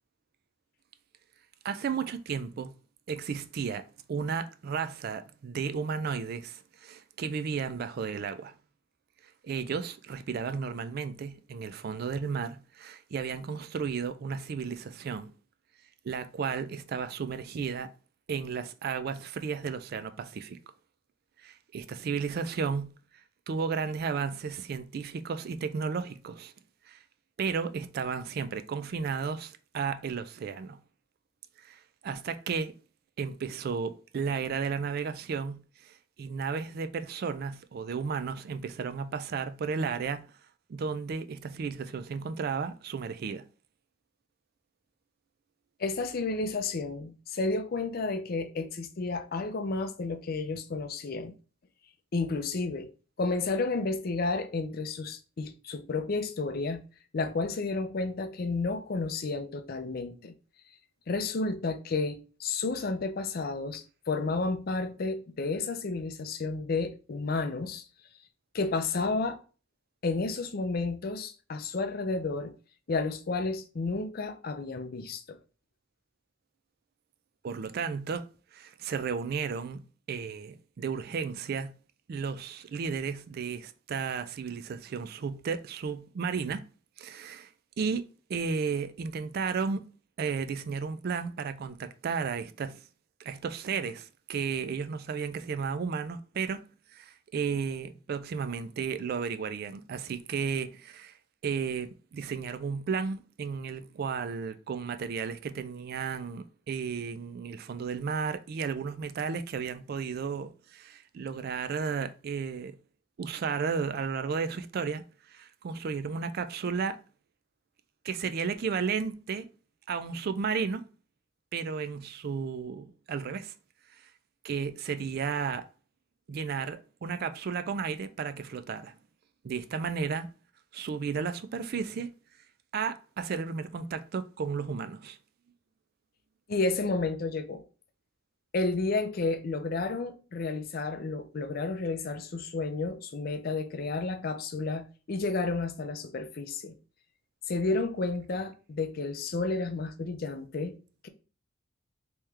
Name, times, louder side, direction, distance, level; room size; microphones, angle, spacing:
voice 1, 1.6-2.7 3.1-8.5 9.4-15.3 16.0-17.9 18.3-20.6 21.4-22.9 23.5-26.5 26.9-27.0 27.4-30.8 31.6-32.7 33.2-40.3 40.7-43.4 77.4-79.8 80.1-81.7 82.1-86.7 87.0-87.5 87.8-89.9 90.2-92.8 93.2-96.6 96.9-101.1 101.4-112.8 113.2-115.0 115.3-117.0 118.0-119.5 119.9-120.9 121.5-123.5 124.4-125.7 126.3-129.0 129.4-130.3 130.7-132.1 132.7-135.2, right 5 dB, 55° right, 0.3 m, -33 dB
voice 2, 45.8-51.3 52.1-52.9 53.2-56.8 57.1-60.3 61.1-67.8 68.5-69.4 70.0-72.5 72.9-75.4 136.5-137.6 138.5-146.7 147.5-151.1, left 3 dB, 50° left, 0.5 m, -31 dB
3.5 x 3.0 x 3.2 m
head